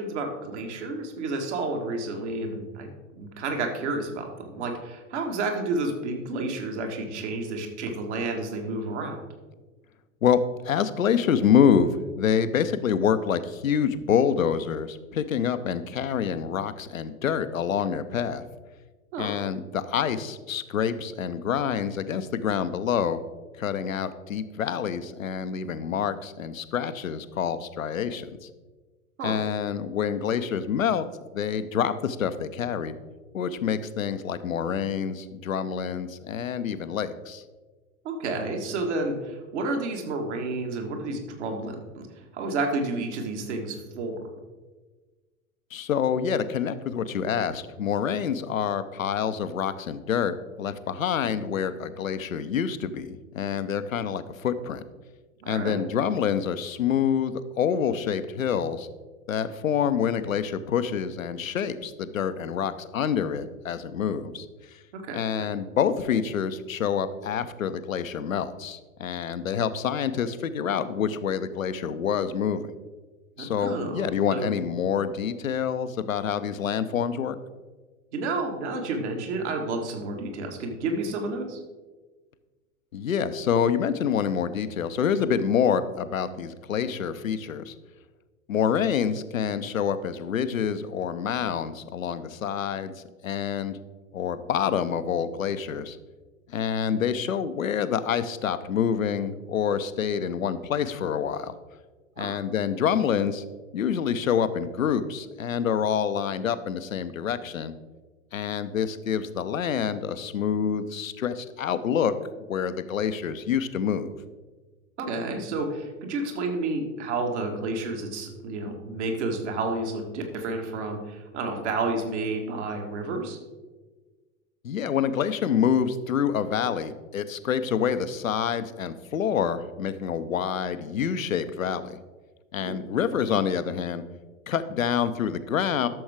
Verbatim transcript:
It's about glaciers? Because I saw one recently and I kind of got curious about them. Like, how exactly do those big glaciers actually change the shape of land as they move around? Well, as glaciers move, they basically work like huge bulldozers, picking up and carrying rocks and dirt along their path. Oh, And the ice scrapes and grinds against the ground below, cutting out deep valleys and leaving marks and scratches called striations. huh. And when glaciers melt, they drop the stuff they carried, which makes things like moraines, drumlins, and even lakes. Okay, so then what are these moraines and what are these drumlins? How exactly do each of these things form? So, yeah, to connect with what you asked, moraines are piles of rocks and dirt left behind where a glacier used to be, and they're kind of like a footprint. All And right. then drumlins are smooth, oval shaped hills that form when a glacier pushes and shapes the dirt and rocks under it as it moves. Okay. And both features show up after the glacier melts, and they help scientists figure out which way the glacier was moving. So, yeah, do Oh, you want any so more details about how these landforms work? you know, now that you mention it, I'd love some more details. Can you give me some of those? Yeah, so you mentioned one in more detail. So here's a bit more about these glacier features. Moraines can show up as ridges or mounds along the sides and or bottom of old glaciers, and they show where the ice stopped moving or stayed in one place for a while. Huh. And then drumlins usually show up in groups and are all lined up in the same direction. And this gives the land a smooth, stretched out look where the glaciers used to move. Okay, so could you explain to me how the glaciers, it's you know, make those valleys look different from, I don't know, valleys made by rivers? Yeah, when a glacier moves through a valley, it scrapes away the sides and floor, making a wide U shaped valley. And rivers, on the other hand, cut down through the ground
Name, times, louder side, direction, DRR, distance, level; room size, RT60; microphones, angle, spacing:
voice 1, 0.0-9.2 19.1-19.3 29.2-29.4 38.0-42.1 42.3-44.2 55.4-55.8 64.9-65.5 73.4-74.5 78.1-81.6 102.2-102.3 115.0-123.4 132.6-132.8, right 2 dB, 55° right, 3 dB, 1.8 m, -30 dB
voice 2, 10.2-18.4 19.2-23.2 23.6-28.3 29.2-31.1 31.3-32.9 33.3-37.4 45.7-53.1 53.3-54.8 55.5-58.9 59.3-64.5 65.1-72.7 73.4-77.4 82.9-87.7 88.5-92.9 93.2-93.8 94.1-96.0 96.5-101.5 102.2-103.4 103.7-107.7 108.3-112.1 112.5-114.2 124.6-132.0 132.5-134.0 134.5-135.9, left 8 dB, 70° left, 12 dB, 0.7 m, -27 dB
12.0 x 7.0 x 3.6 m, 1.3 s
figure-of-eight pair, 95°, 42 cm